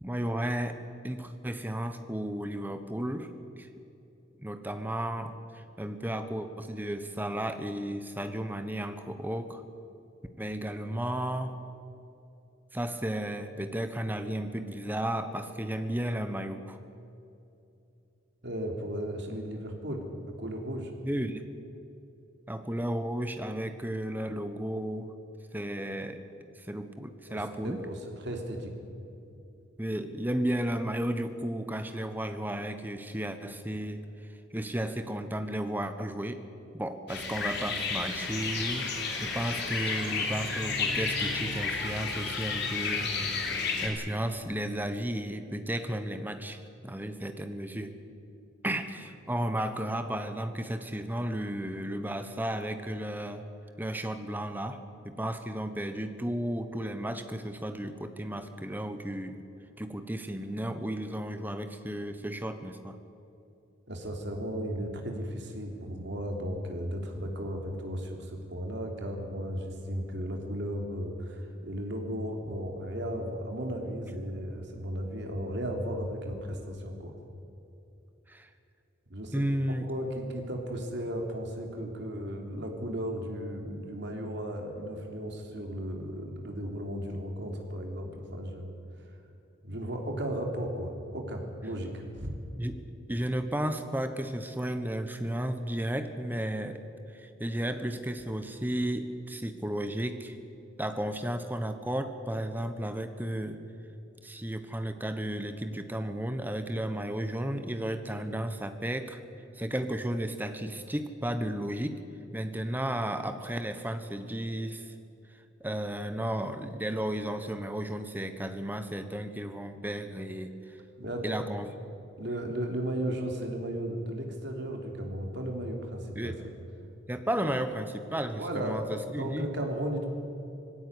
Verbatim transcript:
Moi, il y aurait une préférence pour Liverpool, notamment un peu à cause de Salah et Sadio Mané entre autres, mais également, ça c'est peut-être un avis un peu bizarre parce que j'aime bien le maillot. Euh, pour euh, celui de Liverpool, le couleur rouge. Oui, la couleur rouge avec euh, le logo, c'est c'est le poule, c'est la C'est très poule. beau, c'est très esthétique. Oui, j'aime bien le maillot du coup, quand je les vois jouer avec, je suis assez, je suis assez content de les voir jouer. Bon, parce qu'on va pas se mentir, je pense que, je pense que le côté esthétique influence aussi un peu, influence les avis et peut-être même les matchs, dans une certaine mesure. On remarquera par exemple que cette saison, le, le Barça avec leur, leur short blanc là, je pense qu'ils ont perdu tous tous les matchs, que ce soit du côté masculin ou du, du côté féminin, où ils ont joué avec ce, ce short, n'est-ce pas? Et sincèrement, il est très difficile pour moi donc euh, d'être d'accord avec toi sur ce point-là, car moi j'estime que la couleur euh, et le logo n'ont rien, à mon avis, c'est c'est mon avis, n'ont rien à voir avec la prestation, quoi. Je ne sais pas Hmm, pourquoi, qui, qui t'a poussé à penser que, que la couleur du, du maillot a une influence sur le, le déroulement d'une rencontre, par exemple. Enfin, je, je ne vois aucun rapport, quoi. Aucun, logique. je, je ne pense pas que ce soit une influence directe, mais je dirais plus que c'est aussi psychologique. La confiance qu'on accorde, par exemple, avec, euh, si je prends le cas de l'équipe du Cameroun, avec leur maillot jaune, ils auraient tendance à perdre. C'est quelque chose de statistique, pas de logique. Maintenant, après, les fans se disent, euh, non, dès lors ils ont ce maillot jaune, c'est quasiment certain qu'ils vont perdre et, Mais et la attends, confiance. le, le, le maillot jaune, c'est le maillot de l'extérieur du Cameroun, pas le maillot principal, ça. C'est pas le maillot principal, justement, c'est ce Voilà, que je donc le dis. Cameroun,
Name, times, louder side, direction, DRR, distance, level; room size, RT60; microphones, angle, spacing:
voice 1, 0.0-0.8 1.0-3.7 4.4-9.6 10.4-11.5 12.7-16.8 21.1-21.4 22.5-25.1 25.5-26.2 26.6-27.8 29.8-36.5 36.7-43.5 43.8-48.0 48.6-53.5 53.8-59.4 59.8-63.0 78.3-78.5 79.3-79.9 92.6-92.8 93.1-96.8 97.1-100.4 100.8-103.6 104.2-109.2 109.5-112.0 112.3-114.9 115.6-120.8 121.2-121.7 126.1-126.4 127.1-129.5, right 1 dB, 10° right, 9 dB, 1.1 m, -33 dB
voice 2, 18.4-20.1 20.4-20.9 27.3-28.7 63.9-77.1 79.1-79.4 79.9-88.7 89.6-92.4 121.0-121.4 122.2-126.3 128.3-130.1, equal, 55° right, 3 dB, 3.2 m, -35 dB
sound 1, 37.1-43.9, left 4 dB, 55° left, 3.3 m, -32 dB
20.0 x 16.5 x 9.7 m, 2.8 s
head